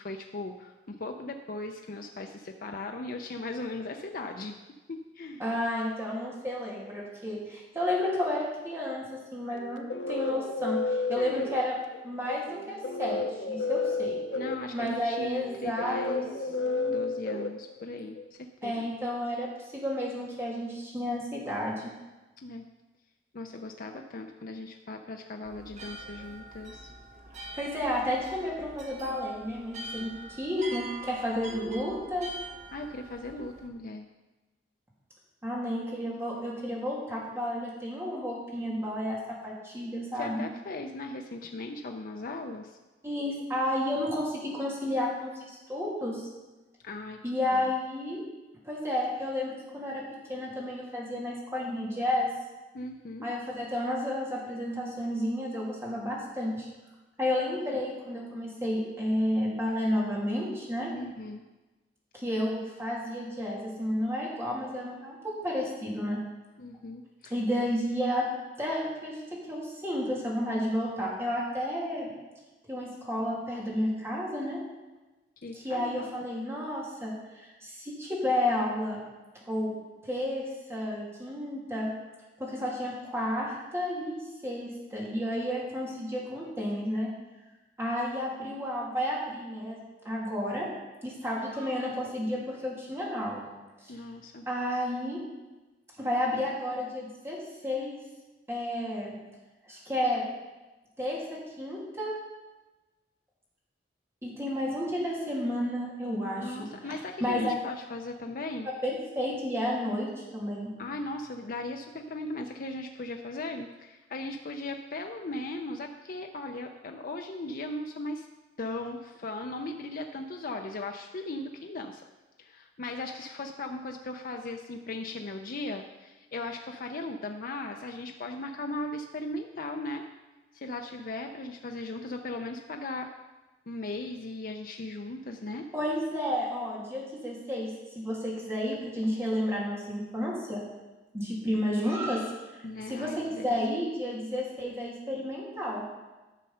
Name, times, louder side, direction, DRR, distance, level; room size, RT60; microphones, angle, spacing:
voice 1, 0.0-4.6 4.9-5.4 11.2-11.4 14.3-16.6 16.9-18.8 22.4-22.6 23.3-26.9 32.7-34.0 40.1-42.8 46.8-47.2 47.5-47.6 52.7-53.3 60.9-61.4 66.6-67.3 75.4-76.3 93.9-94.5 106.4-108.7 110.8-118.3 118.6-122.1 122.4-130.0 130.5-133.1 133.7-135.7 142.6-143.5, left 2 dB, 50° left, 4 dB, 0.6 m, -38 dB
voice 2, 5.4-11.8 12.0-13.2 13.5-14.2 14.7-16.2 16.5-17.0 18.6-21.9 27.5-32.3 35.4-40.4 43.0-46.3 47.2-48.2 48.6-50.0 50.3-52.3 53.2-56.7 57.2-60.9 62.1-66.2 67.3-68.3 68.6-72.1 72.7-74.6 75.5-79.0 79.5-79.8 80.0-81.9 82.4-87.1 87.8-90.7 91.0-93.5 93.8-93.9 94.5-95.2 96.0-98.0 98.5-99.2 99.6-100.2 101.0-102.2 104.2-107.5 108.8-110.7 135.7-140.6 141.1-145.8, left 1 dB, 15° right, -5 dB, 2.7 m, -31 dB
sound 1, 9.5-18.2, left 3 dB, 90° left, 0.7 m, -32 dB
sound 2, 25.4-33.7, right 2 dB, 45° right, 1.3 m, -44 dB
11.0 x 6.6 x 5.7 m, 1.1 s
head